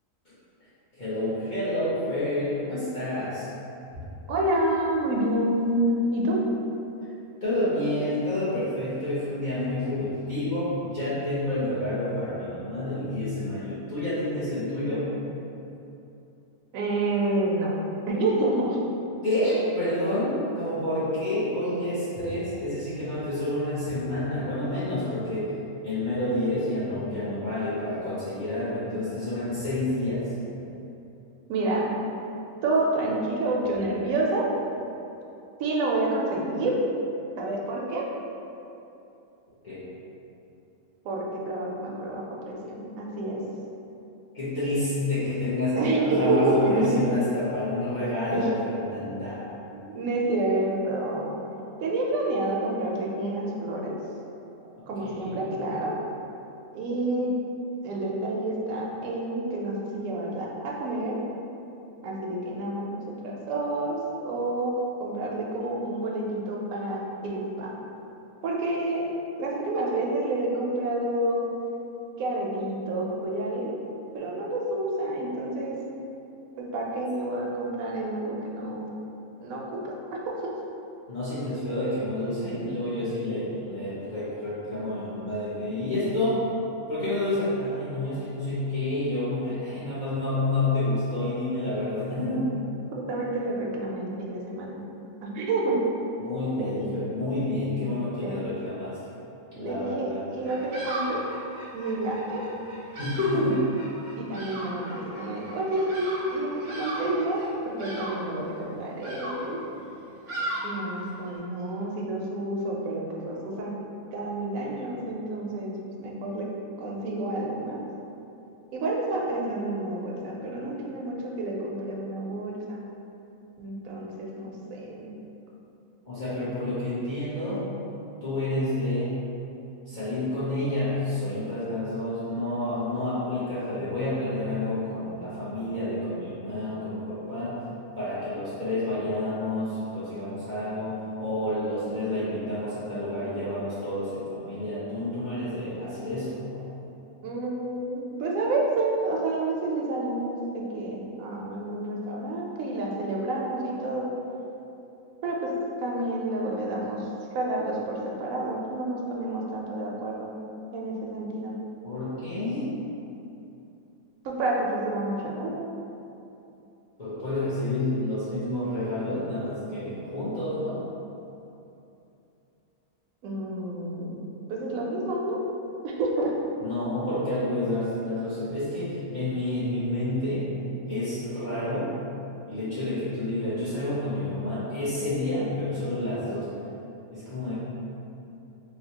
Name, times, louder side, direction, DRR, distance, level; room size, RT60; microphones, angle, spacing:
voice 1, 0.9-3.5 7.4-15.0 19.2-25.5 25.8-30.3 39.6-39.8 44.3-49.4 54.8-55.4 81.1-86.4 86.9-92.5 96.2-98.9 99.6-100.2 103.0-103.6 126.1-127.6 128.2-129.2 129.9-137.5 138.0-146.6 161.8-162.7 167.0-170.8 176.6-180.5 180.9-181.9 182.5-186.5 187.1-187.5, left 1 dB, 40° left, -13 dB, 0.8 m, -29 dB
voice 2, 4.3-6.4 16.7-17.8 18.1-18.8 31.5-31.9 32.6-34.5 35.6-36.8 37.4-38.1 41.0-43.4 45.7-47.0 48.3-48.6 49.7-51.4 51.8-54.0 54.9-55.9 56.7-57.3 57.8-61.2 62.0-64.7 65.0-67.8 68.4-69.1 69.4-71.5 72.2-73.7 74.1-75.8 76.6-78.9 79.4-79.9 80.2-80.5 92.9-94.8 95.2-95.9 96.5-97.0 98.2-98.4 99.6-101.2 101.7-102.5 104.2-109.6 110.6-113.7 114.1-116.5 116.8-117.8 118.7-122.9 123.6-125.1 147.2-154.1 155.2-155.5 155.8-157.1 157.3-160.3 160.7-161.5 164.2-165.6 173.2-174.2 174.5-175.4 175.8-176.3, right 2 dB, 75° right, -2 dB, 1.0 m, -29 dB
Bird vocalization bird call bird song, 100.4-111.4, right 1 dB, 45° right, 0.7 m, -37 dB
3.2 x 2.7 x 2.8 m, 2.8 s
omnidirectional pair, 1.5 m